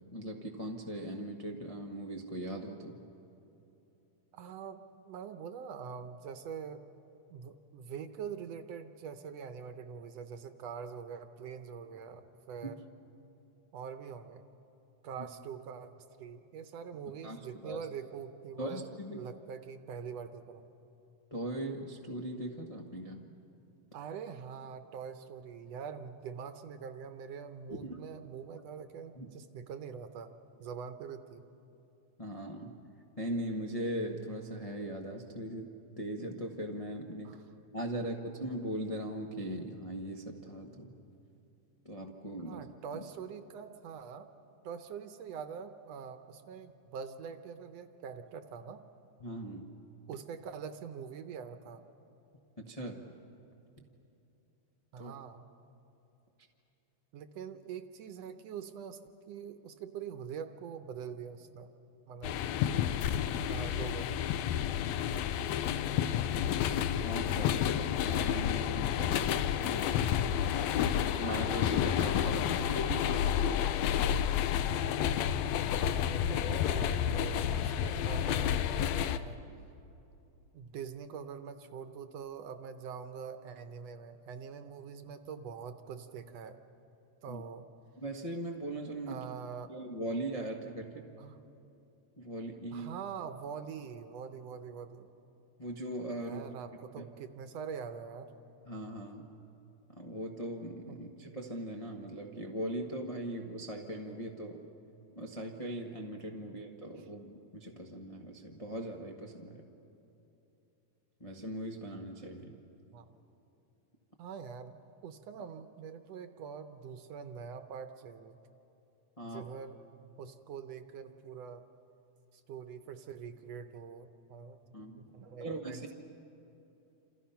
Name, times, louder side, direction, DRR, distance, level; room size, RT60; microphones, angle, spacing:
voice 1, 0.1-3.0 17.2-17.8 18.6-19.3 21.3-23.2 27.7-28.1 29.1-29.3 32.2-32.8 33.2-35.7 36.0-37.3 37.7-40.9 41.8-42.6 42.9-43.0 49.2-49.7 52.6-53.0 55.0-55.1 62.6-62.8 67.0-70.3 71.0-72.4 72.7-73.5 87.3-87.4 88.0-89.2 89.7-91.0 92.2-92.9 95.6-96.4 97.0-97.1 98.7-99.3 99.9-104.6 105.1-109.6 111.2-112.5 119.2-119.4 124.7-125.0 125.4-125.9, right 1 dB, 50° left, 1 dB, 0.4 m, -39 dB
voice 2, 4.3-6.8 7.3-12.8 13.7-14.4 15.0-18.8 19.1-20.7 23.9-30.3 30.6-31.4 37.2-37.4 42.5-44.3 44.6-48.8 50.1-51.8 54.9-55.4 57.1-59.0 59.3-61.7 62.1-62.4 63.5-64.2 72.2-72.9 74.6-75.1 75.8-79.4 80.5-86.6 87.2-87.7 89.1-89.7 91.2-91.4 92.7-95.1 96.2-98.3 100.9-101.0 106.4-106.6 107.0-107.1 112.9-113.1 114.2-114.8 115.0-118.4 119.2-119.8 120.2-121.7 122.3-124.6 125.0-125.9, right 7 dB, 70° right, 9 dB, 1.9 m, -44 dB
sound 1, 62.2-79.2, left 9 dB, 75° left, 1.8 m, -30 dB
28.0 x 28.0 x 5.8 m, 2.9 s
omnidirectional pair, 3.4 m